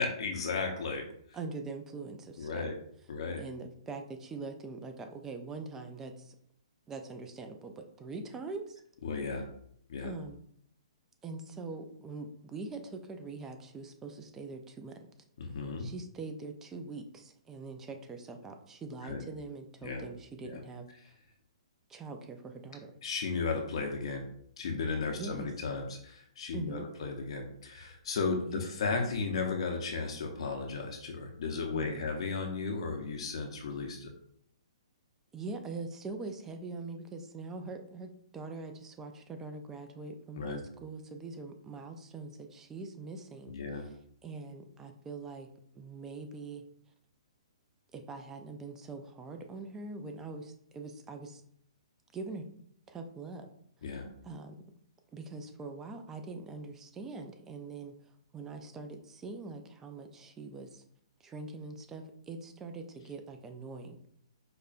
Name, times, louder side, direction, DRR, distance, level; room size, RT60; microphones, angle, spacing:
voice 1, 0.0-1.4 2.4-2.7 3.1-3.4 9.0-9.5 9.9-10.1 15.4-15.9 19.0-19.2 19.8-20.1 20.4-20.6 23.0-24.2 24.6-34.1 40.4-40.6 43.5-43.9 53.8-54.1, left 4 dB, 65° left, 2 dB, 0.6 m, -35 dB
voice 2, 1.3-2.6 3.4-6.4 6.9-8.8 10.0-10.4 11.2-15.0 15.8-20.9 21.9-22.9 25.2-25.5 26.5-26.9 28.5-28.7 31.7-32.0 35.3-43.6 43.8-43.9 44.2-45.5 45.7-46.6 47.9-51.4 52.1-52.5 52.9-53.5 54.2-54.6 55.1-57.9 58.3-60.8 61.2-64.1, right 3 dB, 10° right, 5 dB, 0.3 m, -43 dB
5.0 x 2.2 x 2.4 m, 0.68 s
hypercardioid pair, 150°, 3 cm